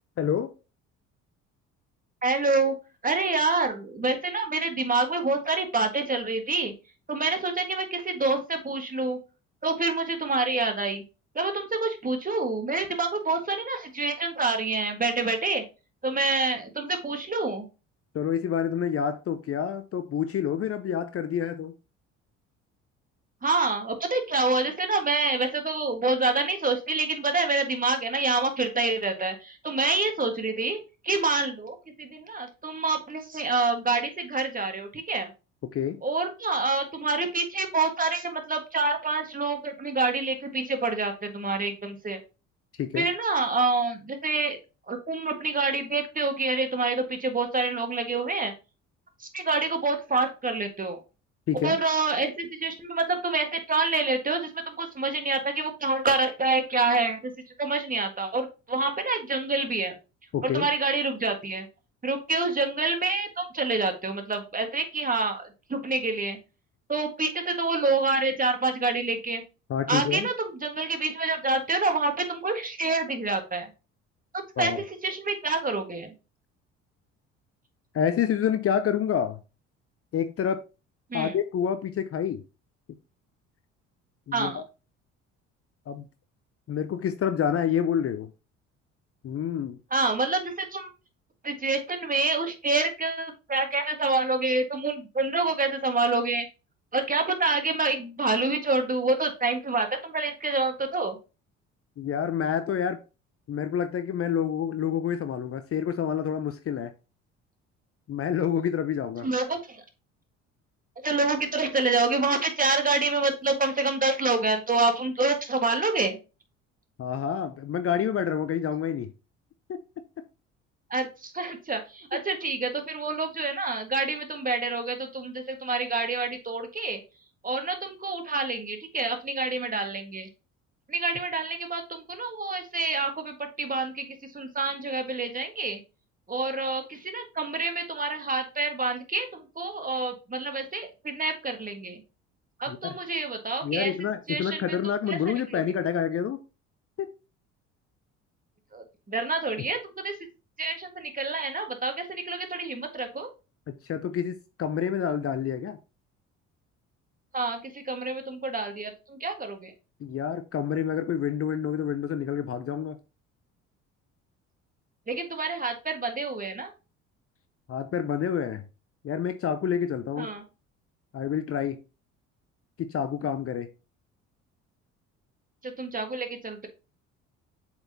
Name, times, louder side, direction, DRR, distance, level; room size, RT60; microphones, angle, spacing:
voice 1, 0.2-0.5 18.1-21.7 35.7-36.0 42.8-43.1 51.5-51.8 60.3-60.7 69.7-70.3 74.6-74.8 77.9-79.4 80.1-80.6 81.1-82.4 84.3-84.6 85.9-86.1 86.7-88.3 89.2-89.8 102.0-103.0 103.5-106.9 108.1-109.3 117.0-119.1 119.7-119.8 142.7-143.0 143.6-146.4 147.0-147.1 153.7-155.8 160.0-163.0 167.7-168.6 169.0-170.3 171.1-171.8 172.8-173.7, left 8 dB, 35° left, 10 dB, 0.7 m, -28 dB
voice 2, 2.2-2.7 3.0-6.7 7.1-9.2 9.6-11.0 11.3-15.6 16.0-17.6 23.4-30.8 31.0-35.3 36.0-42.2 42.9-44.6 44.9-48.5 49.2-51.0 51.5-57.3 57.6-59.9 60.4-61.7 62.0-66.4 66.9-69.4 69.9-73.7 74.6-76.1 81.1-81.3 84.3-84.6 89.9-90.9 91.4-96.4 96.9-101.2 109.2-109.8 111.0-116.2 120.9-127.0 127.4-130.3 130.9-135.8 136.3-142.0 142.6-143.9 144.3-144.6 145.1-145.6 148.7-149.8 150.0-150.1 150.6-153.3 157.3-159.7 165.1-166.7 170.2-170.4 175.6-176.7, right 3 dB, 20° right, 6 dB, 1.7 m, -27 dB
7.7 x 4.4 x 2.8 m, 0.30 s
hypercardioid pair, 55°, 38 cm